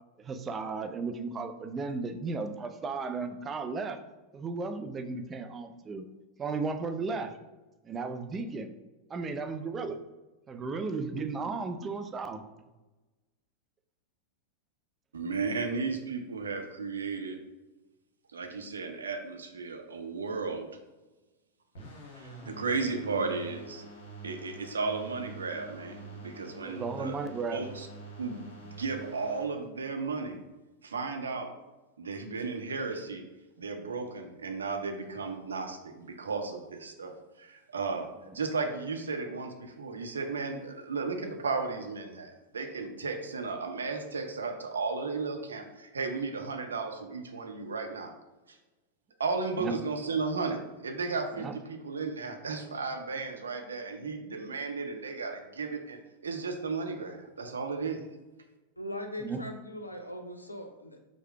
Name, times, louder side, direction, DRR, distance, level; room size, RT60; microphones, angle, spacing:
voice 1, 0.2-4.0 4.3-6.0 6.4-7.3 7.8-8.7 9.1-10.0 10.5-12.4 22.4-22.5 26.6-27.6 49.6-49.8 51.4-51.6 59.2-59.4, right 4 dB, 20° right, 8 dB, 0.4 m, -35 dB
voice 2, 15.1-17.4 18.3-20.7 22.2-23.8 24.2-27.2 27.5-27.9 28.2-30.4 30.8-31.5 32.0-33.2 33.6-37.1 37.4-38.1 38.3-48.1 49.2-50.6 50.8-58.0, right 4 dB, 70° right, 3 dB, 0.6 m, -34 dB
sound 1, 21.7-29.4, right 3 dB, 55° left, 1.2 m, -47 dB
voice 3, 58.8-61.0, left 1 dB, 85° left, 4 dB, 0.6 m, -40 dB
4.8 x 2.1 x 4.5 m, 1.1 s
figure-of-eight pair, 90°, 0 cm